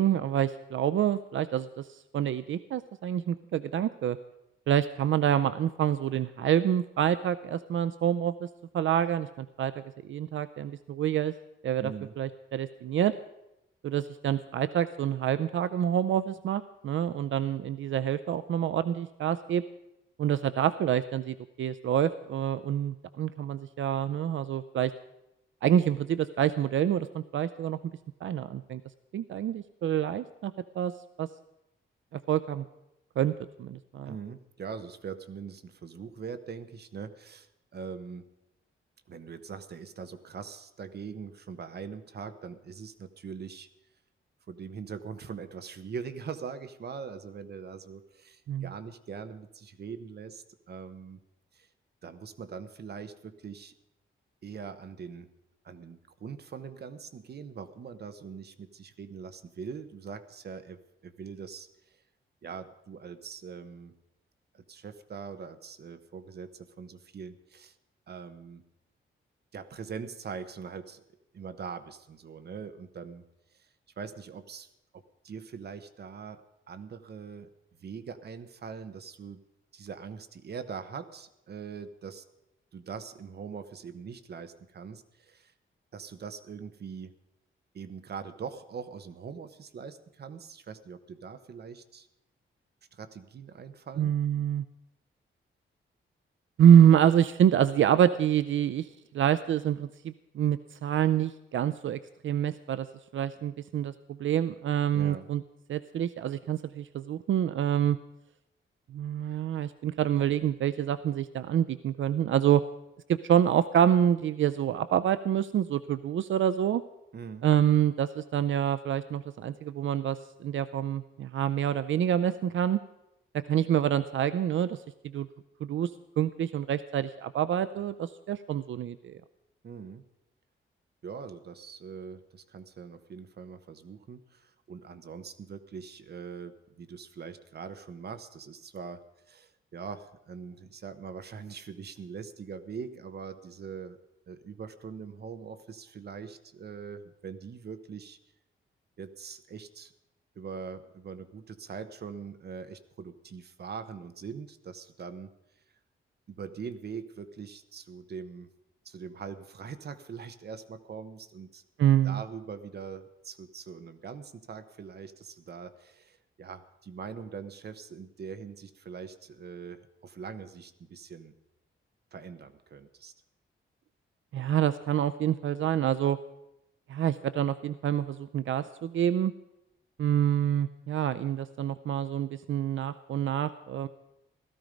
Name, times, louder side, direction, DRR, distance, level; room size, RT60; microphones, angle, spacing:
voice 1, 0.0-4.2 4.7-8.5 8.7-9.7 10.1-11.3 11.6-11.9 12.2-13.1 13.8-19.6 20.2-24.9 25.6-27.8 28.2-28.8 29.1-30.9 31.2-31.3 32.1-32.6 33.2-34.1 48.5-48.7 94.0-94.6 96.6-98.9 99.1-102.9 103.1-103.9 104.2-105.4 105.7-108.0 108.9-112.6 113.1-116.8 117.4-122.8 123.3-124.8 125.1-125.3 125.6-129.2 161.8-162.2 174.3-176.2 176.9-179.3 180.0-183.9, right 10 dB, 70° right, 13 dB, 0.5 m, -26 dB
voice 2, 11.8-12.1 34.1-38.2 39.1-43.7 44.5-51.2 51.5-51.7 52.0-53.7 54.4-55.3 55.6-62.0 62.4-64.0 64.5-67.7 68.1-68.6 69.5-71.0 71.3-73.3 73.5-73.7 74.0-74.7 74.9-77.5 77.8-79.4 79.7-82.2 82.7-85.5 85.9-87.1 87.7-92.1 92.9-94.1 104.9-105.3 117.1-117.5 129.6-130.0 131.0-144.0 144.3-148.2 149.0-149.9 150.4-155.3 156.3-158.5 158.8-161.6 162.0-171.3 172.1-173.1, right 6 dB, 50° right, 12 dB, 0.9 m, -42 dB
16.5 x 14.0 x 5.2 m, 0.90 s
wide cardioid pair, 150°, 21 cm